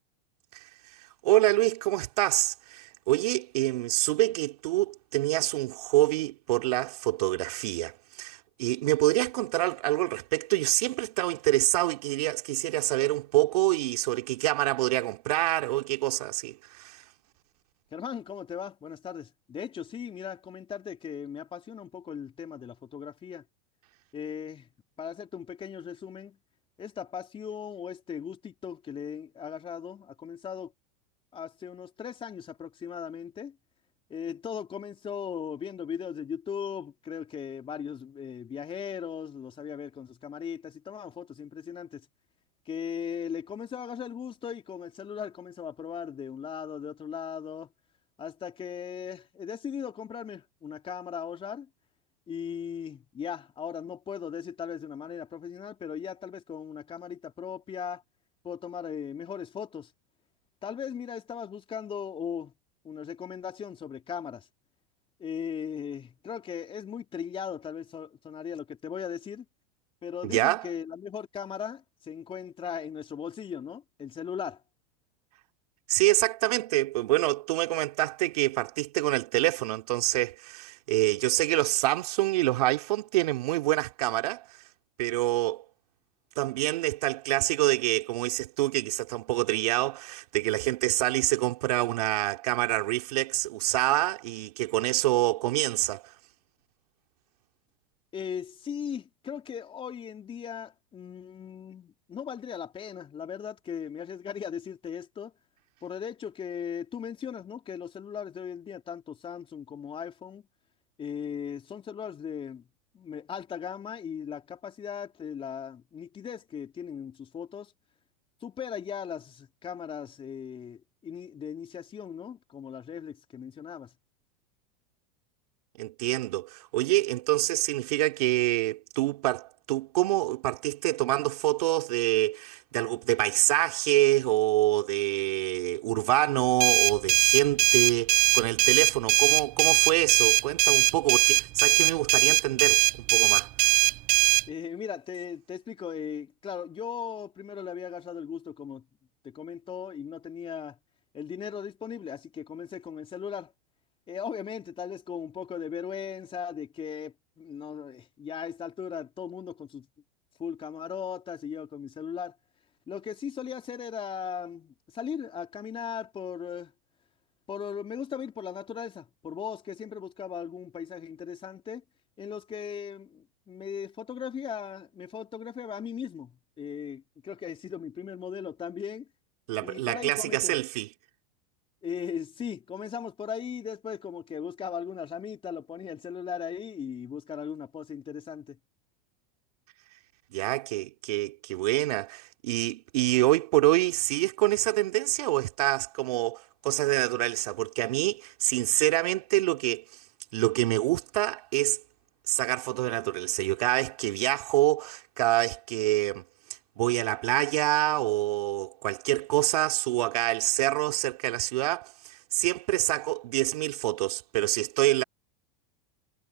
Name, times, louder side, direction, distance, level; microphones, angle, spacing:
voice 1, 1.2-17.0 70.2-70.6 75.9-84.5 85.0-85.6 86.4-96.1 125.8-142.8 143.1-143.5 179.5-180.9 190.3-199.8 200.3-201.8 202.3-206.2 206.8-215.0, right 17 dB, 70° right, 3.0 m, -26 dB
voice 2, 17.9-23.4 24.1-24.7 25.0-26.4 26.8-30.7 31.3-33.6 34.1-42.1 42.7-47.7 48.2-51.7 52.3-58.0 58.4-59.9 60.6-62.5 62.8-64.5 65.2-69.5 70.0-74.6 98.1-105.3 105.8-110.4 111.0-112.7 112.9-117.7 118.4-123.9 144.5-148.8 149.2-150.8 151.1-153.5 154.1-159.9 160.4-162.4 162.9-166.7 167.5-171.8 172.2-176.3 176.6-179.1 179.6-180.6 181.8-188.6, left 8 dB, 25° left, 3.8 m, -38 dB
sound 1, 136.6-144.4, right 19 dB, 45° right, 0.9 m, -21 dB
hypercardioid pair, 110°, 20 cm